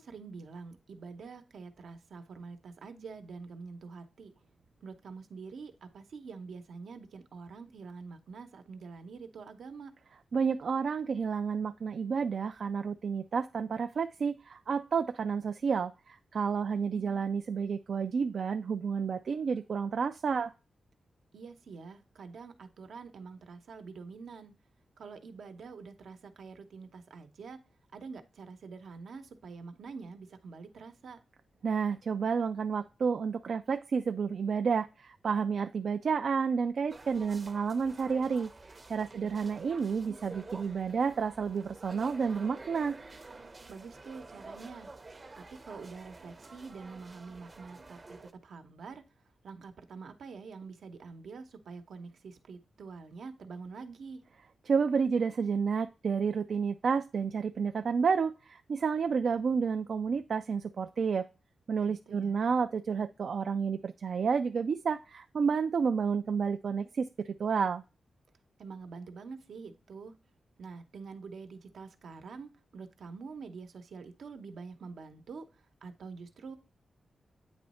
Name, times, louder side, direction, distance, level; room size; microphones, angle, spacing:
voice 1, 0.0-4.3 4.8-9.9 16.7-17.2 21.3-24.5 25.0-27.6 27.9-31.2 39.1-39.4 43.7-44.9 45.4-48.2 48.4-49.0 49.4-54.2 61.9-62.3 68.6-70.2 70.6-75.4 75.8-76.6, right 4 dB, 75° right, 0.9 m, -46 dB
voice 2, 10.3-20.5 31.6-38.5 38.9-43.0 54.7-61.2 61.7-67.8, right 6 dB, 55° right, 0.3 m, -30 dB
sound 1, 36.9-48.3, right 3 dB, 25° right, 0.7 m, -49 dB
8.9 x 3.1 x 4.2 m
wide cardioid pair, 150°, 0 cm